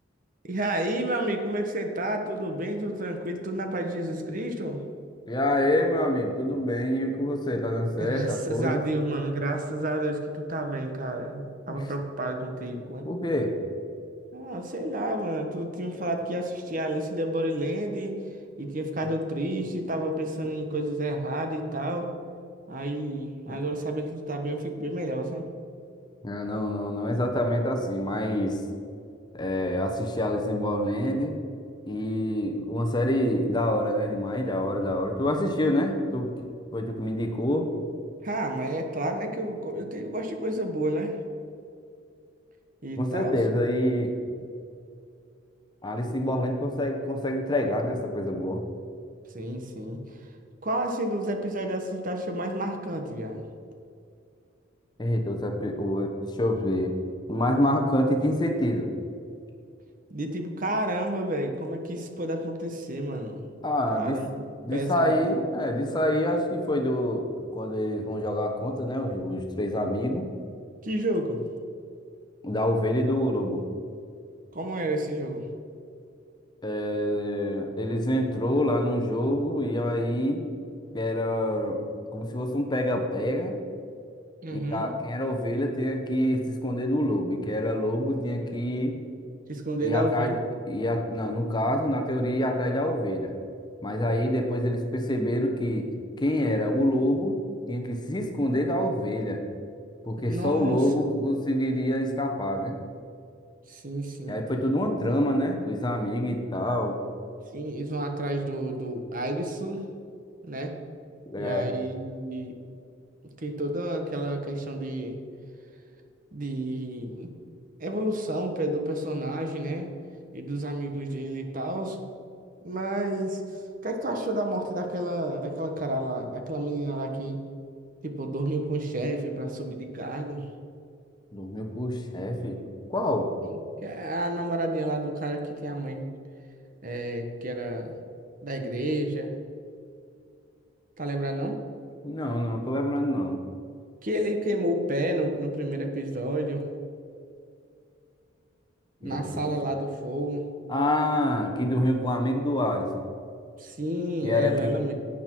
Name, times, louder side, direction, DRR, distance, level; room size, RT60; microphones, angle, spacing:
voice 1, 0.5-4.8 7.9-13.1 14.3-18.2 18.6-22.1 22.7-25.5 38.2-41.2 42.8-43.4 49.3-50.0 50.6-53.4 60.1-63.4 63.9-65.3 70.8-71.4 74.5-75.4 80.9-81.0 84.4-84.9 89.5-90.3 100.3-100.8 103.7-104.4 107.5-109.8 110.4-110.7 111.4-112.5 113.4-115.2 116.3-117.3 117.8-119.9 120.3-122.0 122.6-123.4 123.8-127.4 128.0-130.5 133.4-136.0 136.8-137.9 138.4-139.3 141.0-141.6 144.0-146.7 149.0-150.5 153.6-154.9, right 1 dB, 45° right, 5 dB, 1.1 m, -30 dB
voice 2, 5.3-8.8 11.7-11.9 13.0-13.5 23.5-23.6 26.2-28.6 29.3-31.3 31.9-37.7 43.0-44.1 45.8-48.6 55.0-56.9 57.3-58.9 63.6-64.2 64.6-67.2 67.5-70.2 72.4-73.6 76.6-80.4 80.9-81.8 82.1-83.5 84.5-88.9 89.8-90.3 90.7-93.3 93.8-95.9 96.2-97.4 97.7-99.4 100.0-102.8 104.3-107.0 111.3-111.7 131.3-132.6 132.9-133.3 142.0-143.4 149.0-149.5 150.7-152.9 154.2-154.7, left 1 dB, 20° left, 4 dB, 1.0 m, -26 dB
12.0 x 8.7 x 4.6 m, 2.4 s
head